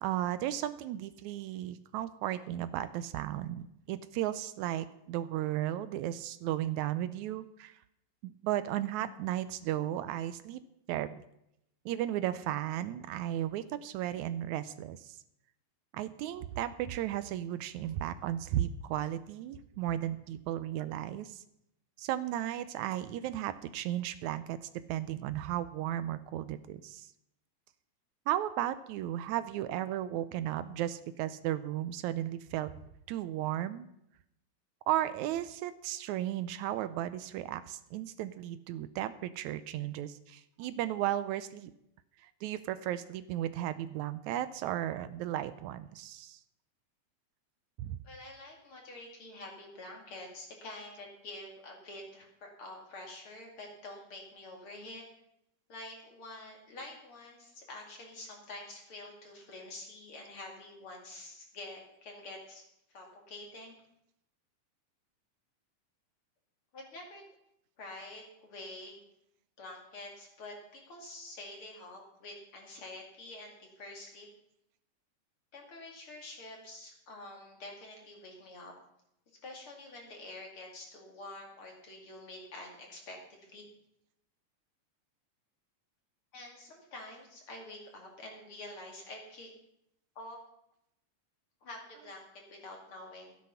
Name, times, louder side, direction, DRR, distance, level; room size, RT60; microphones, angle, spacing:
voice 1, 0.0-7.7 8.2-10.6 10.9-11.2 11.9-15.2 15.9-21.4 22.0-27.1 28.3-32.7 33.1-33.9 34.9-41.7 42.2-46.4 47.8-48.0, right 12 dB, 80° right, 14 dB, 1.9 m, -35 dB
voice 2, 48.0-55.0 55.7-63.8 66.7-67.2 67.8-69.0 69.6-74.3 75.5-78.7 79.4-83.7 86.3-89.5 90.1-90.4 91.6-93.4, left 2 dB, 45° left, 1 dB, 3.1 m, -47 dB
13.0 x 10.0 x 5.6 m, 0.79 s
omnidirectional pair, 3.4 m